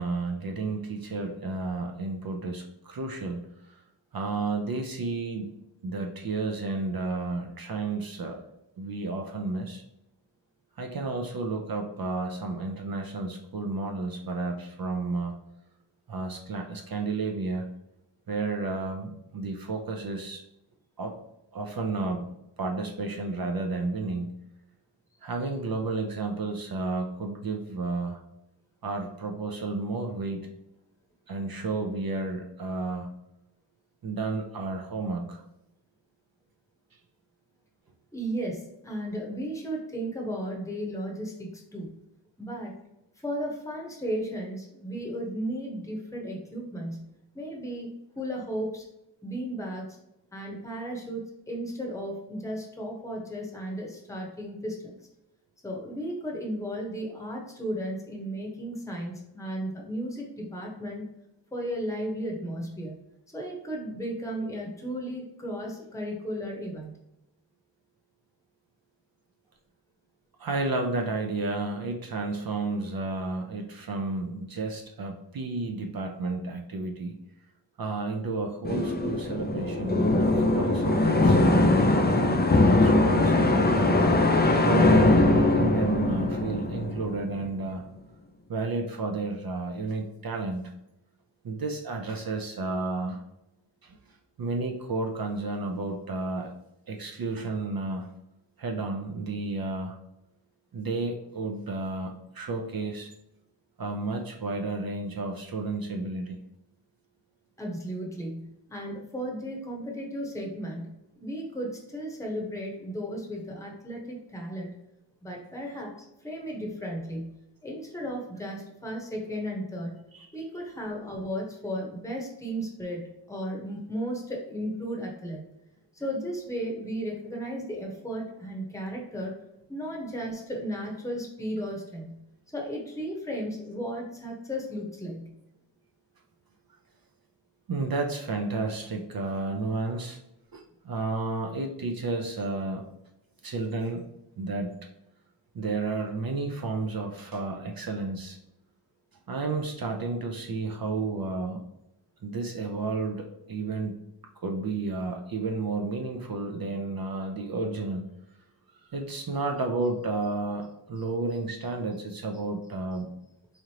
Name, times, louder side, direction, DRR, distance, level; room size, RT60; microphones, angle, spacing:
voice 1, 0.0-3.8 4.1-5.5 5.8-8.4 8.8-9.8 10.8-15.4 16.1-17.7 18.3-20.4 21.0-21.2 21.5-22.3 22.6-24.4 25.2-28.2 28.8-30.5 31.3-33.1 34.0-35.4 70.4-77.1 77.8-84.0 84.6-87.8 88.5-90.6 91.4-93.2 93.8-94.0 94.4-96.5 96.9-98.1 98.6-100.0 100.7-103.1 103.8-106.4 120.1-120.3 137.7-140.2 140.5-142.9 143.4-144.1 144.4-144.7 145.5-148.4 149.3-151.6 152.2-154.0 154.4-158.1 158.8-163.1, right 3 dB, 50° right, 2 dB, 0.5 m, -32 dB
voice 2, 38.1-41.9 42.4-42.7 43.2-47.1 47.3-47.9 48.2-48.8 49.2-49.9 50.3-55.0 55.6-61.0 61.5-63.0 63.3-66.9 107.6-114.7 115.2-115.9 116.2-117.3 117.6-120.0 120.3-125.4 125.9-129.4 129.7-132.2 132.5-135.3, equal, 5° left, -1 dB, 0.9 m, -35 dB
sound 1, 78.6-87.5, left 2 dB, 25° left, 0.3 m, -21 dB
3.7 x 3.2 x 2.8 m, 0.87 s
wide cardioid pair, 105°, 45 cm